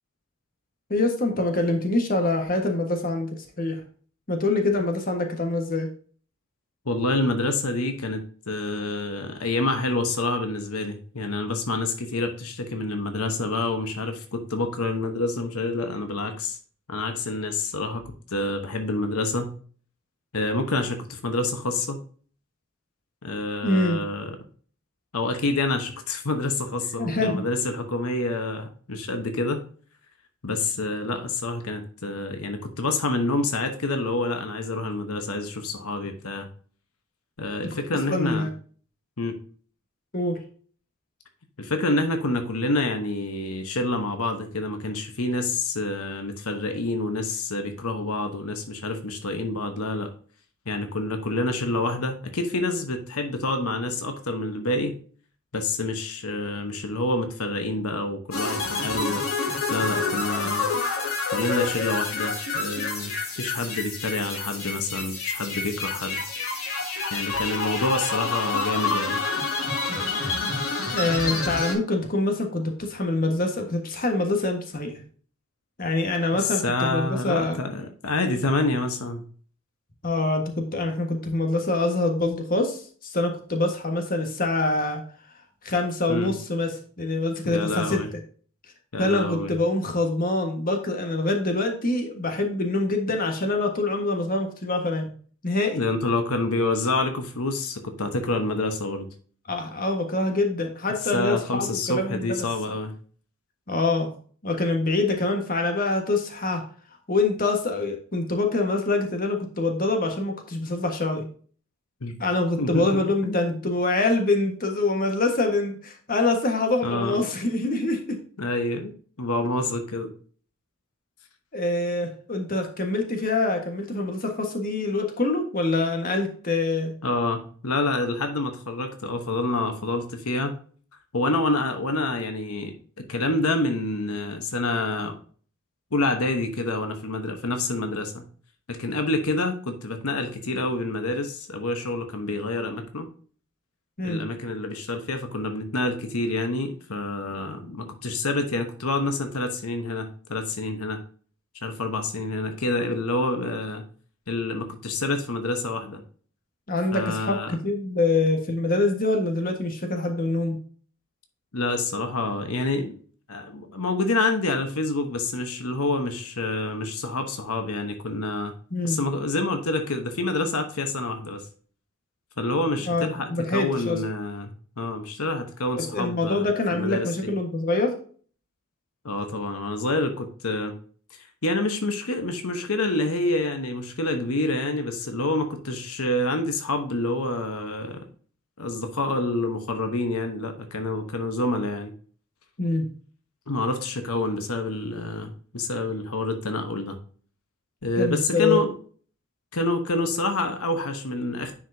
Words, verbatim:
هي اصلا انت ما كلمتنيش على حياة المدرسة عندك، صحيح؟ ما تقول لي كده، المدرسة عندك كانت عاملة ازاي؟ والله المدرسة دي كانت آه، أيامها حلوة الصراحة بالنسبة لي. يعني أنا بسمع ناس كتيرة بتشتكي من المدرسة بقى ومش عارف، كنت بكره المدرسة مش عارف. لا أنا بالعكس، أنا عكس الناس الصراحة، كنت آه، بحب المدرسة. آه، ممكن عشان كنت في مدرسة خاصة. امم. آه، أو أكيد يعني عشان كنت في مدرسة خاصة، ممكن المدارس الحكومية مش قد كده. بس آه، لا الصراحة كانت آه، يعني كنت بصحى من النوم ساعات كده اللي هو لا أنا عايز أروح المدرسة، عايز أشوف صحابي بتاع. آه، انت كنت الفكرة إن إحنا اصلا. مم. قول. الفكرة إن إحنا كنا كلنا يعني شلة مع بعض كده، ما كانش في ناس آه، متفرقين وناس بيكرهوا بعض وناس مش عارف مش طايقين بعض، لا لا. يعني كنا كلنا شلة واحدة. أكيد في ناس بتحب تقعد مع ناس أكتر من الباقي، بس مش آه، مش اللي هو متفرقين بقى وكل واحد في حاله. لا لا، كنا كلنا شلة واحدة. آه، مفيش حد بيتريق على حد مثلا، مفيش حد بيكره حد. يعني كان الموضوع الصراحة جامد يعني. آه، انت ممكن تكون مثلا كنت بتصحى من المدرسة، كنت بتصحى من المدرسة امتى صحيح؟ يعني انا مثلا كنت في الساعة لا مدرسة. ت- عادي تمانية مثلا. اه، انت كنت انا احنا كنت في مدرسة ازهر برضه خاص، بس انا كنت بصحى مثلا الساعة خمسة مم. ونص مثلا، لان المدرسة كانت يا بتصحى لهوي، ستة. يا فانا كنت لهوي. بقوم خضمان بكر. انا لغاية دلوقتي بحب النوم جدا، عشان انا طول عمري وانا صغير ما كنتش بعرف انام ده نهائي. انتوا لو كان بيوزعوا عليكم فلوس كنت هتكره المدرسة برضه. اه، اه، بكرهها جدا، حتى ليا الساعة خمسة اصحابي الكلام الصبح من دي ده صعبة بس. أوي. اه، وكانت بعيدة كمان، فعلى بقى تصحى. وانت اصلا كنت بكره المدرسة لدرجة ان انا كنت بتضرب عشان ما كنتش بسرح شعري. انا كنت بقول لهم ده انتوا عيال بنت ومدرسة بنت. انا صحيح هروح اه، بمصري. ايوه بعماصة كده. آه، انت كملت فيها كملت في المدرسة الخاصة دي الوقت كله ولا نقلت؟ آه. اه لا لا، لحد ما اتخرجت اه فضلنا فضلت فيها. هو انا وانا وانا يعني الكلام ده من سنة أولى إعدادي كده، وأنا في المدرسة في نفس المدرسة. لكن قبل كده كنت بتنقل كتير أوي بين المدارس، أبويا شغله كان بيغير أماكنه، مم. الأماكن اللي بيشتغل فيها، فكنا بنتنقل كتير يعني، فما كنتش ثابت يعني. كنت بقعد مثلا ثلاث سنين هنا، ثلاث سنين هنا، مش عارف أربع سنين هنا كده، اللي هو آه، اللي ما كنتش ثابت في مدرسة واحدة. ف عندك اصحاب كتير آه، في المدارس دي، ولا دلوقتي مش فاكر حد منهم؟ لا الصراحة يعني آه، موجودين عندي على الفيسبوك، بس مش اللي هو مش آه، مش صحاب صحاب يعني. كنا بس مم. ما- زي ما قلت لك كده، ده في مدرسة قعدت فيها سنة واحدة بس، فاللي هو مش اه، هتلحق ملحقتش تكون اصلا. اه آه، مش هتلحق تكون طب صحاب الموضوع ده آه، كان في عامل لك المدارس دي. مشاكل وانت صغير؟ اه طبعا وانا صغير كنت آه، يعني مش مشكلة مش مشكلة اللي هي يعني مشكلة كبيرة يعني، بس اللي هو ما كنتش آه، عندي صحاب اللي هو آه، أصدقاء المقربين يعني. لأ كانوا كانوا زملاء يعني. مم. ما عرفتش اكون بسبب ال بسبب الحوار التنقل ده. آه، بس طب كانوا كانوا كانوا الصراحة اوحش من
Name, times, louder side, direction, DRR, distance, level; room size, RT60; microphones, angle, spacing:
voice 1, 0.9-3.8 4.3-5.9 23.6-24.0 27.0-27.4 38.1-38.5 40.1-40.4 70.9-74.9 75.8-77.6 80.0-85.0 85.6-88.0 89.0-95.1 95.4-95.8 99.5-102.4 103.7-104.1 104.4-106.6 107.1-111.2 112.2-118.2 121.5-126.9 144.0-144.2 156.7-160.6 168.7-169.0 172.9-174.0 175.9-177.9 192.6-192.8 198.0-198.6, left 2 dB, 40° left, 3 dB, 1.5 m, -25 dB
voice 2, 6.8-8.2 8.5-16.6 16.9-18.0 18.3-19.5 20.3-22.0 23.2-24.3 25.1-29.6 30.4-36.5 37.4-38.5 39.2-39.3 41.6-50.1 50.7-54.9 55.5-59.2 59.7-60.7 61.3-63.1 63.4-66.2 67.1-69.2 76.3-79.2 86.1-86.3 87.4-88.1 88.9-89.5 95.7-99.1 101.1-102.9 112.0-112.2 112.6-113.7 116.8-117.1 118.4-118.9 119.2-120.1 127.0-130.5 131.1-132.7 133.1-135.2 135.9-138.3 138.7-143.1 144.0-151.0 151.6-153.8 154.3-156.0 156.9-157.5 161.5-162.9 163.3-168.5 168.8-171.4 172.4-177.1 179.0-180.7 181.1-188.0 188.6-191.9 193.5-197.0 197.8-198.7 199.5-201.5, left 2 dB, 90° left, 6 dB, 1.1 m, -27 dB
sound 1, 58.3-71.7, left 4 dB, 70° left, 2.4 m, -28 dB
9.9 x 4.9 x 2.7 m, 0.44 s
head